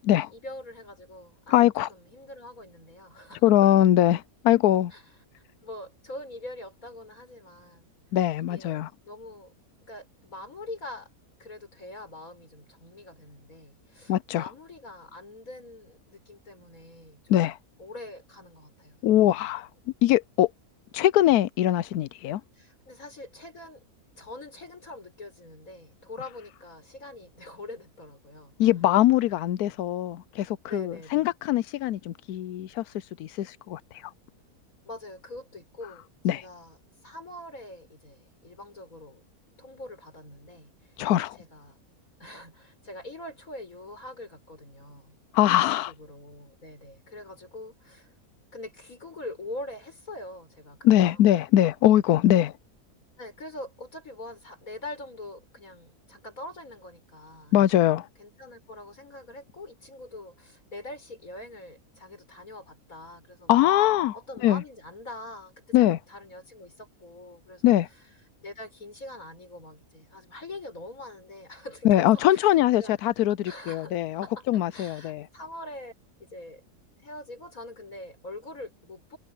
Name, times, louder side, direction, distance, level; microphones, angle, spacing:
voice 1, 0.3-1.6 1.9-3.7 4.9-5.0 5.6-7.9 8.4-9.5 9.9-11.1 11.4-17.5 17.8-19.5 22.5-23.8 24.2-28.5 30.7-31.3 34.9-36.8 37.0-39.2 39.6-40.9 41.4-41.8 42.2-45.2 45.7-48.1 48.5-51.3 53.2-57.8 58.2-63.7 64.1-67.8 68.4-72.9 73.4-74.4 74.7-75.9 76.2-76.6 77.0-79.2, left 1 dB, 65° left, 6.8 m, -43 dB
voice 2, 1.5-1.9 3.4-4.9 8.1-8.9 14.1-14.5 17.3-17.6 19.0-19.7 20.0-20.5 20.9-22.4 28.6-32.8 33.2-33.8 36.2-36.4 41.0-41.4 45.3-45.9 50.8-52.5 57.5-58.1 63.5-64.6 65.7-66.0 67.6-67.9 71.8-75.3, left 13 dB, 85° left, 1.1 m, -22 dB
omnidirectional pair, 1.6 m